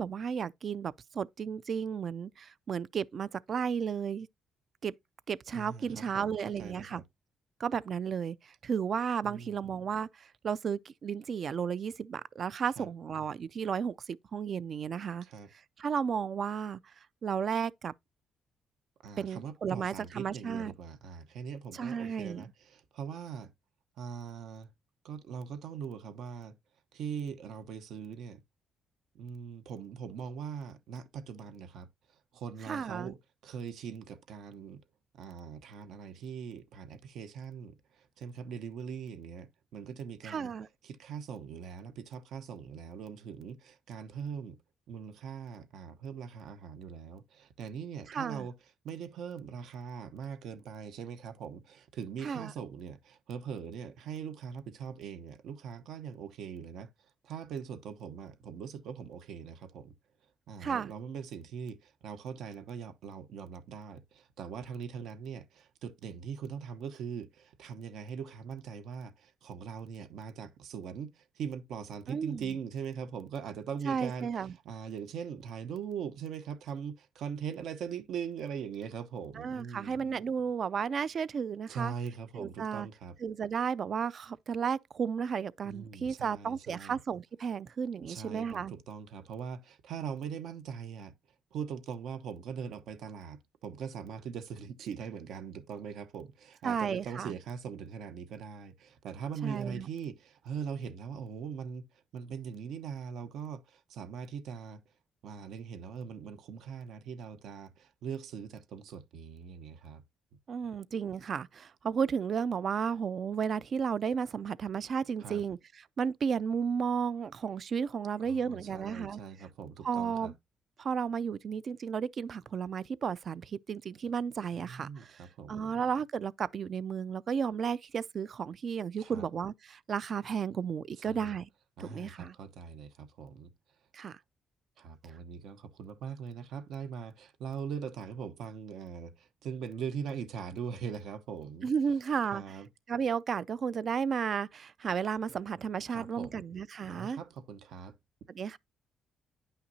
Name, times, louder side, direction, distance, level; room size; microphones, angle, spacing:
voice 1, 0.0-4.3 4.8-4.9 5.3-7.0 7.6-15.3 15.8-16.8 17.2-17.9 19.2-20.7 21.7-22.4 32.7-33.1 40.2-40.7 48.1-48.5 52.2-52.5 60.6-60.9 72.1-72.5 73.9-74.5 79.4-81.9 82.4-82.9 83.2-88.7 96.6-97.4 99.4-99.9 110.5-115.6 116.0-119.2 119.8-120.3 120.8-125.2 125.5-131.5 131.8-132.3 133.9-134.2 141.6-142.4 142.9-147.2 148.3-148.6, right 7 dB, 50° right, 0.3 m, -33 dB
voice 2, 5.5-7.1 9.2-9.7 12.8-12.9 15.2-15.5 19.0-23.5 24.0-24.7 25.0-26.6 26.9-28.4 29.1-34.8 35.1-40.5 40.8-44.6 44.9-48.6 48.8-59.9 60.5-80.1 81.7-83.2 85.6-87.0 87.9-91.2 91.5-104.8 105.2-110.0 115.2-115.4 118.2-120.3 124.5-125.7 128.9-129.2 131.0-131.3 131.8-133.5 134.8-141.7 142.3-142.7 145.9-146.4 146.8-148.0, right 7 dB, 80° right, 0.9 m, -41 dB
9.7 x 5.7 x 2.7 m
cardioid pair, 110°, 0 cm